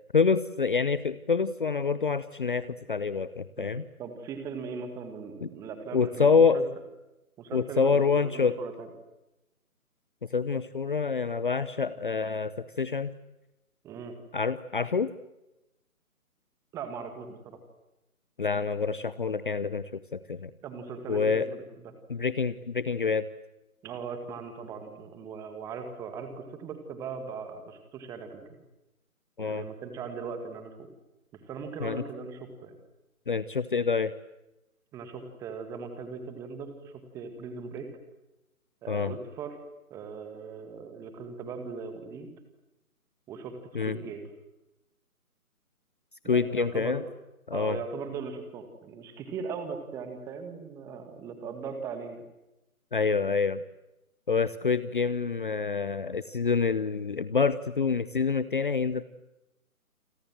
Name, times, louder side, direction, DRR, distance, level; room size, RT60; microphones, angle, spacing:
voice 1, 0.1-3.8 5.4-5.5 5.9-6.6 7.5-8.5 10.2-13.1 14.3-15.1 18.4-19.8 20.1-20.5 21.1-21.5 22.1-23.3 29.4-29.6 31.8-32.0 33.3-34.1 38.9-39.2 43.7-44.0 46.2-47.0 47.5-47.8 52.9-53.6 54.3-59.0, left 5 dB, 35° left, 15 dB, 0.9 m, -27 dB
voice 2, 4.0-6.6 7.4-8.9 13.8-14.2 16.7-17.6 20.6-21.9 23.8-28.6 29.4-30.9 31.3-32.8 34.9-37.9 38.8-39.6 39.9-42.3 43.3-44.2 46.2-47.0 47.5-52.2, right 5 dB, 5° right, 8 dB, 1.9 m, -39 dB
29.5 x 23.5 x 7.7 m, 0.95 s
figure-of-eight pair, 150°, 43 cm